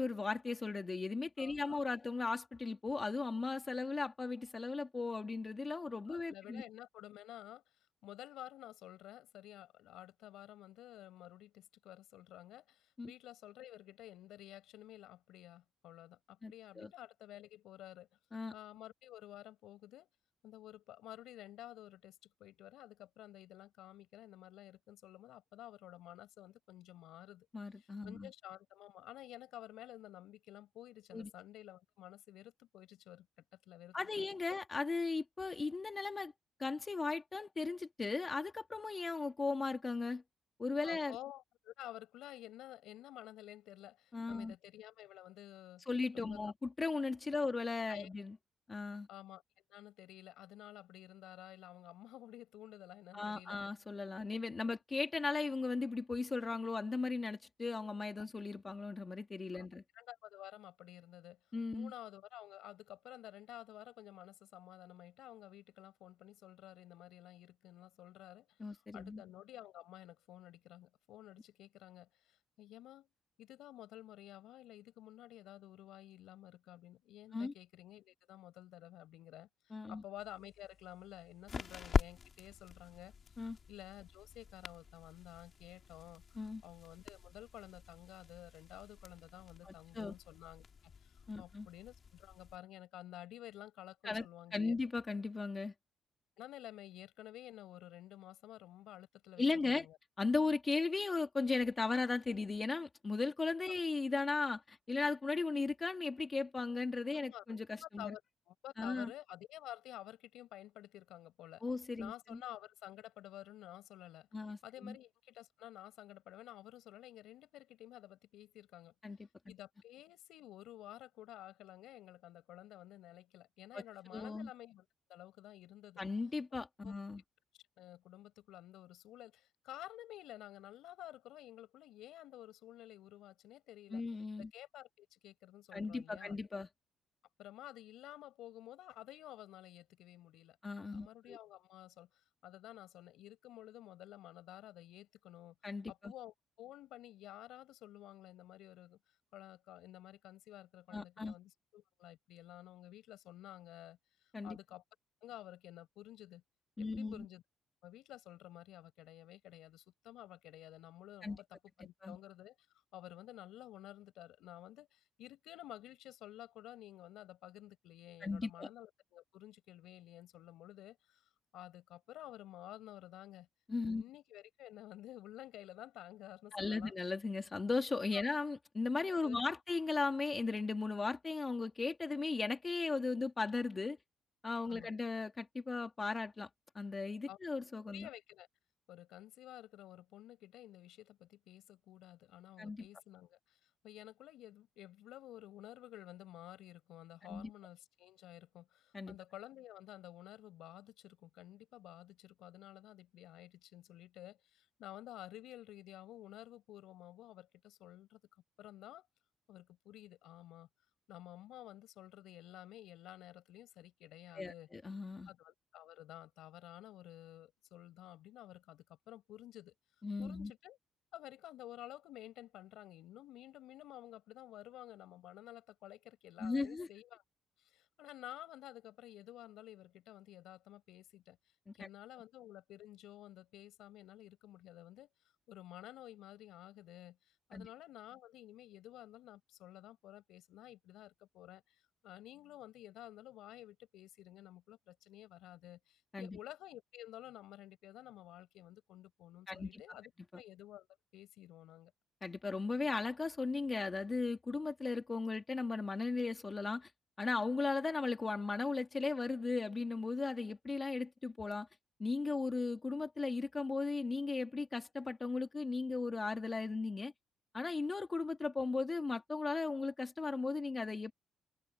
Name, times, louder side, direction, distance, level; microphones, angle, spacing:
voice 1, 0.0-6.6 13.0-13.1 16.4-16.9 18.3-18.5 27.5-28.3 31.1-31.3 33.9-36.3 36.6-40.2 40.6-41.2 44.1-44.5 45.9-48.4 48.7-49.1 53.1-59.8 61.5-61.9 68.6-69.2 77.3-77.5 79.7-80.0 81.5-81.6 83.4-83.6 86.4-86.6 89.7-90.1 91.3-91.7 94.0-94.2 94.5-95.7 99.4-99.9 100.2-108.1 108.8-109.1 111.6-112.4 114.3-115.0 119.0-119.2 123.7-123.8 124.1-124.5 126.0-127.2 133.9-134.5 135.7-136.7 140.6-141.4 145.6-146.1 150.9-151.3 154.3-154.6 156.8-157.2 161.2-161.4 162.0-162.2 168.2-168.7 173.7-174.0 176.5-184.0 184.4-186.5 186.7-188.1 192.6-192.8 197.3-197.5 198.9-199.2 214.4-215.3 220.0-220.5 226.4-226.9 231.7-231.9 237.5-237.7 246.1-246.4 249.5-249.8 252.2-256.9 257.2-261.7 262.0-267.1 267.5-271.1, left 4 dB, 30° left, 2.2 m, -37 dB
voice 2, 1.4-1.9 6.1-7.6 8.0-18.1 18.5-20.1 20.4-27.5 27.8-33.3 33.5-34.6 40.8-45.9 46.1-46.4 47.3-47.4 47.9-48.1 49.1-53.6 58.2-58.3 59.5-59.7 59.9-61.4 61.7-73.1 73.4-83.1 83.7-86.2 86.6-94.8 96.4-100.0 103.7-103.8 107.1-111.6 112.0-114.3 114.6-118.9 119.5-126.0 126.5-126.9 127.8-134.0 134.4-136.6 137.4-140.6 140.9-145.6 145.9-149.0 149.3-154.8 155.2-156.4 156.8-157.4 157.8-162.6 162.9-171.2 171.5-173.5 173.8-176.9 178.1-178.2 179.2-179.4 184.6-184.9 187.3-187.4 187.9-188.5 188.9-208.2 208.6-209.1 209.5-210.7 211.1-214.7 215.3-219.7 220.2-220.8 221.1-227.2 227.6-231.4 231.7-235.1 235.5-250.9 251.1-251.9, left 14 dB, 85° left, 5.3 m, -53 dB
sound 1, 80.2-92.6, left 6 dB, 50° left, 3.5 m, -44 dB
cardioid pair, 90°, 0 cm